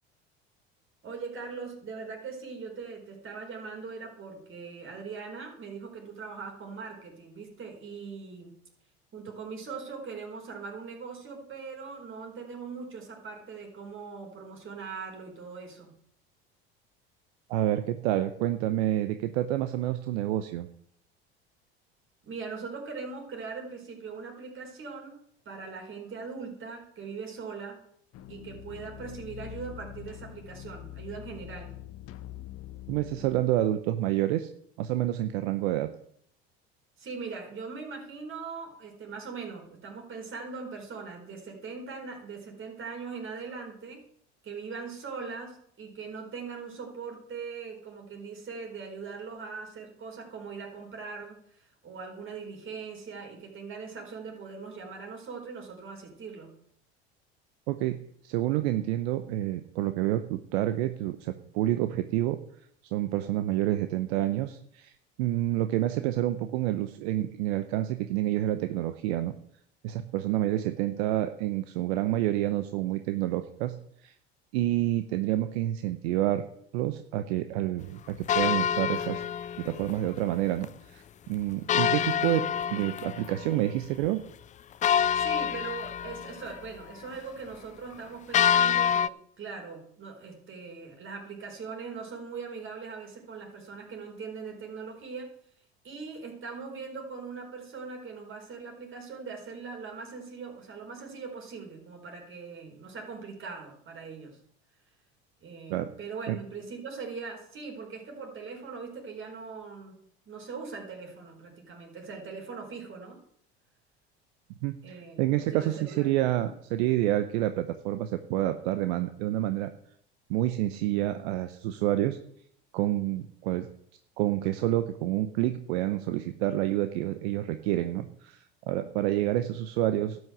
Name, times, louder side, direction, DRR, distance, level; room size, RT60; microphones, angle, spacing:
voice 1, 1.0-8.6 9.1-16.0 22.2-25.2 25.4-27.8 28.3-31.7 37.0-44.0 44.4-56.5 85.1-95.4 95.8-104.4 105.4-110.0 110.3-113.2 114.8-115.2 115.5-116.1, right 5 dB, 40° right, 2 dB, 4.5 m, -41 dB
voice 2, 17.5-20.7 32.9-34.5 34.8-35.9 57.7-58.0 58.2-62.4 62.9-64.9 65.2-69.3 69.8-73.7 74.0-74.1 74.5-76.4 76.7-79.2 79.6-82.4 82.7-84.2 105.7-105.9 106.3-106.4 114.6-119.7 120.3-122.2 122.7-123.7 124.2-130.2, right 14 dB, 70° right, 10 dB, 0.8 m, -28 dB
sound 1, 28.1-33.4, left 13 dB, 45° left, 1.0 m, -44 dB
sound 2, 78.3-80.0 80.3-80.4 80.6-80.7 81.7-83.6 84.0-84.1 84.8-86.6 88.3-89.1, left 9 dB, 25° left, 0.4 m, -26 dB
12.0 x 6.4 x 7.9 m, 0.68 s
hypercardioid pair, 80°, 32 cm